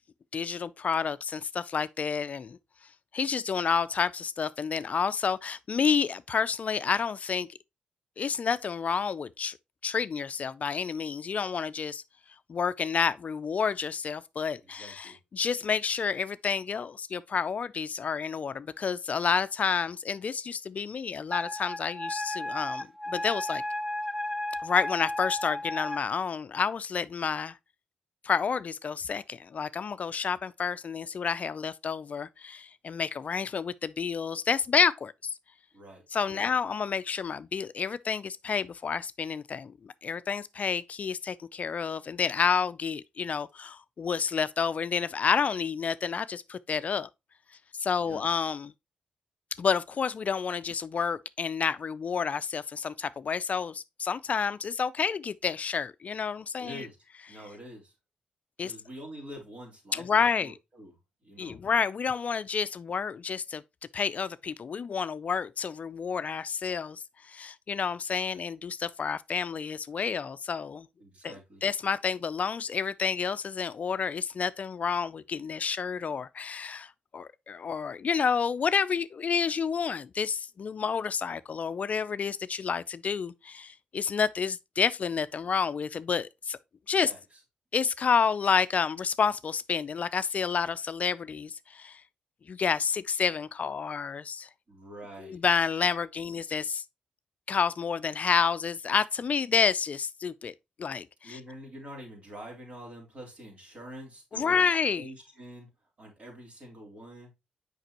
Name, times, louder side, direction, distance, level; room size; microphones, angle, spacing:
voice 1, 0.3-2.6 3.1-7.6 8.2-9.6 9.8-12.0 12.5-23.6 24.6-27.6 28.2-35.4 36.1-47.1 47.8-48.7 49.6-56.9 58.6-58.7 59.9-60.5 61.4-63.6 63.9-70.9 71.2-71.3 71.6-86.6 86.9-87.1 87.7-92.0 92.5-94.5 95.2-96.8 97.5-101.4 104.3-105.0, left 6 dB, 55° left, 0.3 m, -29 dB
voice 2, 14.6-15.2 35.7-36.5 48.0-48.3 56.6-57.0 57.3-57.9 58.6-61.0 61.2-61.6 71.0-71.6 87.0-87.4 94.7-95.4 101.2-105.7 106.0-107.3, equal, 45° right, 3.4 m, -46 dB
Wind instrument woodwind instrument, 21.3-26.0, left 1 dB, 5° right, 0.7 m, -34 dB
6.6 x 5.2 x 2.9 m
cardioid pair, 70°, 3 cm